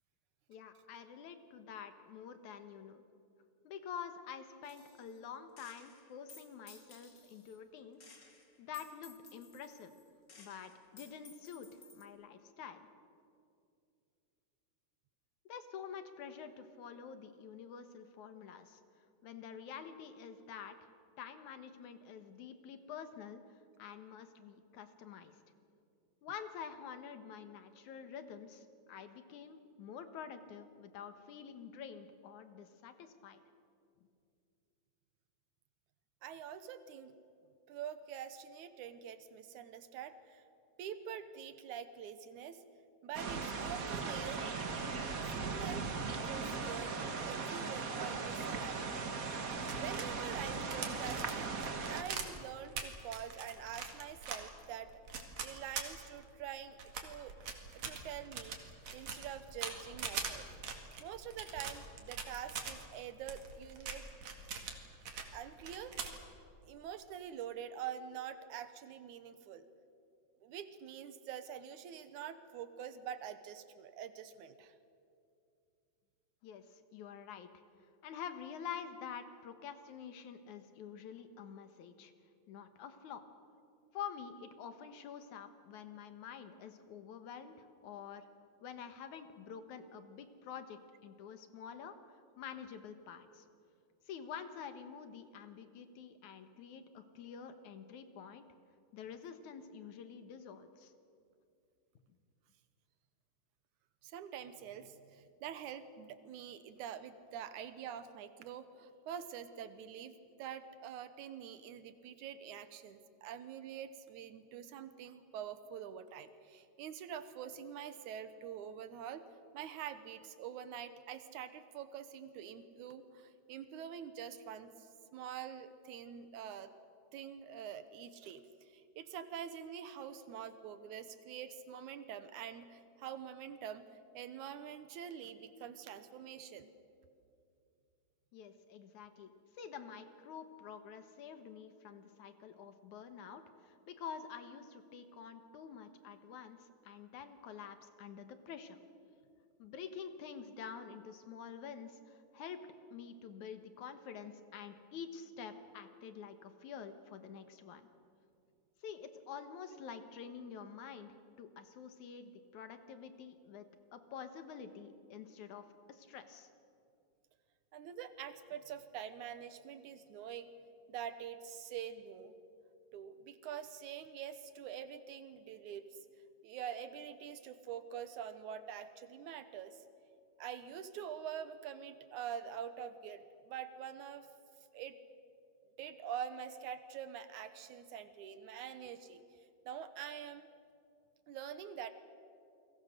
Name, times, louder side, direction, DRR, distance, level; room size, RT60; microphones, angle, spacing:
voice 1, 0.5-3.0 3.6-8.1 8.6-9.9 10.4-12.9 15.5-20.8 21.2-25.4 26.2-33.4 76.4-77.5 77.8-82.1 82.5-83.2 83.9-88.3 88.6-91.9 92.4-93.5 94.0-98.5 98.9-100.9 138.3-148.8 149.6-157.9 158.8-166.5, left 7 dB, 85° left, 9 dB, 2.8 m, -48 dB
Gunshot gunfire, 4.6-5.2 5.6-7.6 8.0-12.1, left 5 dB, 40° left, 2.5 m, -58 dB
voice 2, 36.2-37.2 37.7-40.4 40.8-42.6 43.0-44.4 45.2-45.9 46.3-49.1 49.8-51.6 51.9-57.3 57.7-58.6 58.9-60.5 61.0-64.1 65.3-66.0 66.7-69.7 70.4-74.7 104.0-119.3 119.5-126.7 127.1-133.9 134.1-136.7 167.7-170.5 170.9-172.3 172.9-176.0 176.4-179.8 180.4-184.3 184.7-185.0 185.8-189.2 189.7-190.5 191.3-191.9, right 9 dB, 85° right, 11 dB, 2.5 m, -45 dB
sound 1, 43.1-52.0, right 4 dB, 40° right, 1.3 m, -38 dB
sound 2, 49.3-56.4 56.8-62.7 63.2-65.3 65.6-66.2, right 6 dB, 70° right, 3.3 m, -43 dB
29.5 x 22.0 x 6.6 m, 2.5 s
omnidirectional pair, 3.3 m